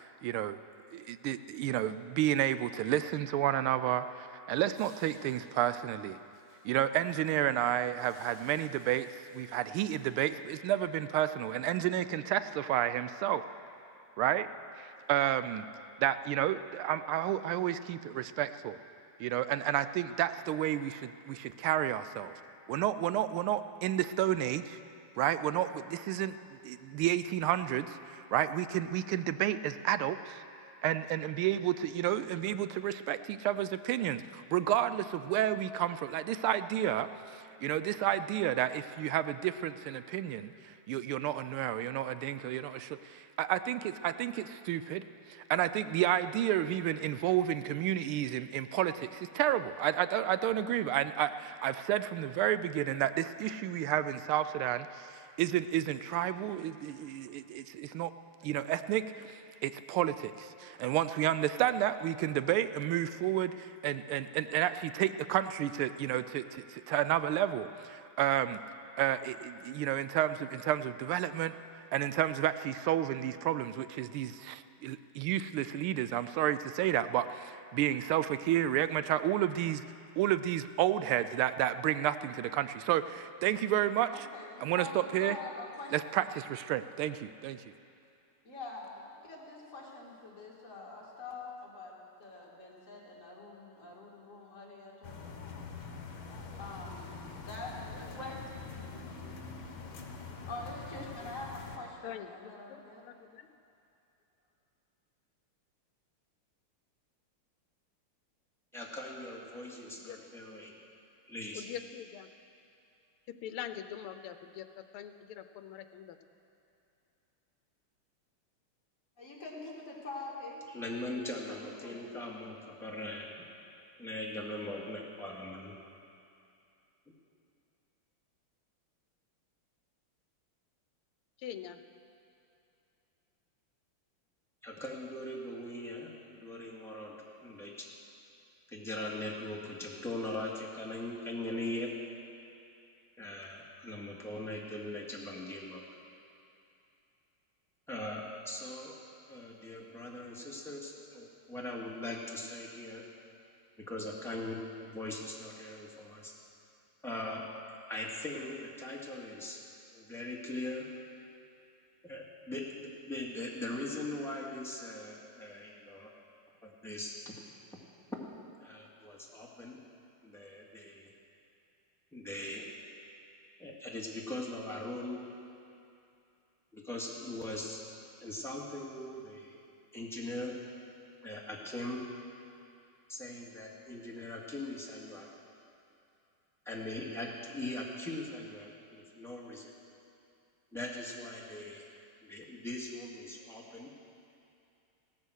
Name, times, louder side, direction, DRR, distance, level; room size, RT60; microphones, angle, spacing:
voice 1, 0.2-0.6 0.9-6.2 6.6-13.4 14.2-14.5 14.8-15.7 16.0-18.8 19.2-22.3 22.7-24.8 25.2-26.4 26.6-30.4 30.8-45.0 45.3-58.1 58.4-68.6 69.0-71.5 71.9-79.8 80.2-84.3 84.6-85.4 85.9-87.6, right 12 dB, 80° right, 13 dB, 1.4 m, -31 dB
sound 1, 4.7-6.9 7.8-10.8, equal, 65° right, 5.7 m, -62 dB
voice 2, 84.1-85.9 88.4-95.1 96.6-98.4 100.4-103.0 119.2-120.6 121.4-122.1, left 2 dB, 35° left, -4 dB, 2.9 m, -45 dB
sound 2, 95.0-101.8, left 4 dB, 65° left, 2.0 m, -44 dB
voice 3, 102.0-103.5 109.9-110.2 111.5-112.3 113.4-116.2 131.4-131.8, left 10 dB, 80° left, 10 dB, 1.6 m, -44 dB
voice 4, 108.7-110.7 111.3-111.7 120.7-123.5 124.0-125.8 134.6-137.9 138.7-141.9 143.2-145.8 147.9-148.9 149.3-153.0 153.8-156.3 157.0-157.4 157.9-159.6 159.9-160.9 162.0-166.1 166.6-167.4 168.6-169.8 170.2-171.1 172.1-172.7 173.6-175.2 176.7-177.8 178.2-179.6 179.9-180.5 181.2-182.0 183.1-185.3 186.7-189.7 190.7-191.8 192.2-193.9, left 1 dB, ahead, -4 dB, 1.9 m, -41 dB
16.5 x 13.5 x 6.4 m, 2.6 s
omnidirectional pair, 2.4 m